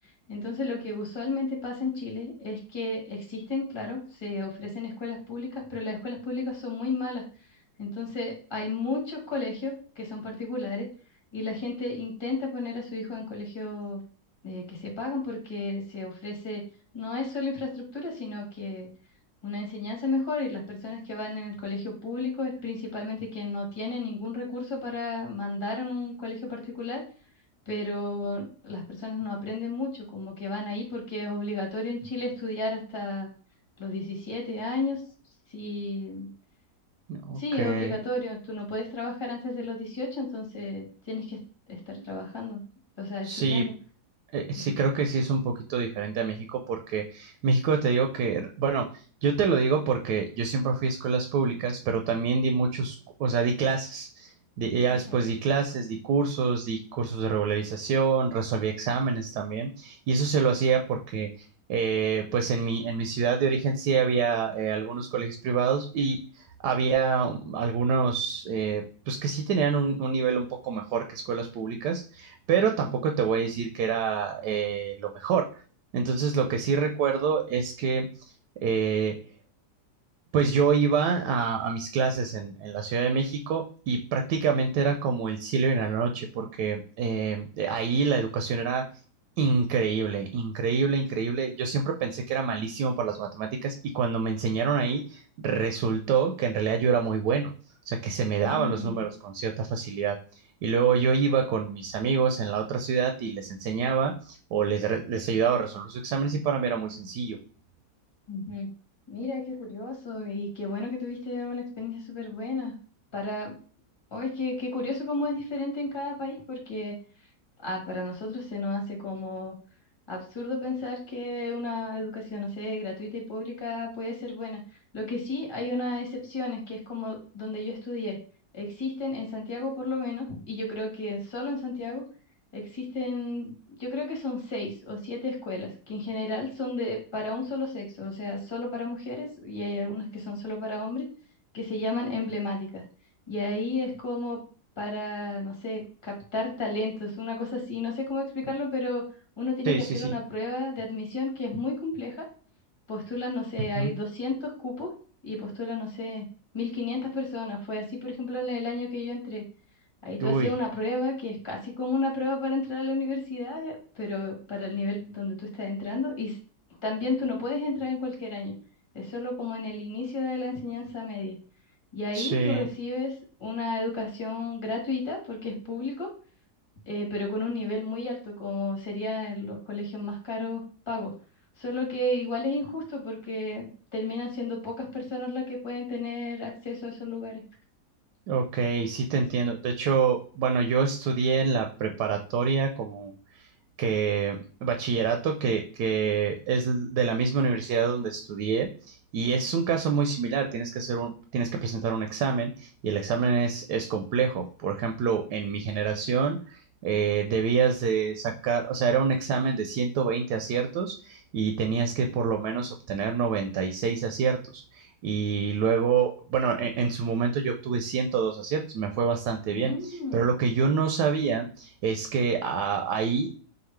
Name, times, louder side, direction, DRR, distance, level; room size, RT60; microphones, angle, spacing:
voice 1, 0.3-7.2 7.8-10.9 11.3-14.0 14.4-16.6 16.9-18.9 19.4-27.0 27.7-33.3 33.8-35.0 35.5-36.3 37.4-41.4 41.7-42.6 43.0-43.7 44.5-44.8 54.9-55.2 98.4-99.0 108.3-108.7 109.1-112.7 113.1-113.6 114.1-117.0 117.6-119.5 120.1-124.6 124.9-128.2 128.5-132.0 132.5-133.5 133.8-141.1 141.5-142.8 143.3-144.4 144.8-149.1 149.4-152.3 152.9-154.9 155.2-156.3 156.5-159.4 160.0-166.4 166.8-168.5 168.9-171.3 171.9-176.1 176.9-181.1 181.6-187.4 219.5-220.2, left 2 dB, 20° left, 0 dB, 1.1 m, -32 dB
voice 2, 37.1-37.9 43.2-43.7 44.3-61.3 61.7-75.5 75.9-78.1 78.6-79.1 80.3-88.8 89.4-97.5 97.8-100.2 100.6-107.4 149.6-150.1 153.8-153.9 160.2-160.5 172.1-172.7 188.3-193.5 193.8-223.3, right 5 dB, 85° right, 5 dB, 1.2 m, -26 dB
5.0 x 2.6 x 3.1 m, 0.40 s
omnidirectional pair, 1.7 m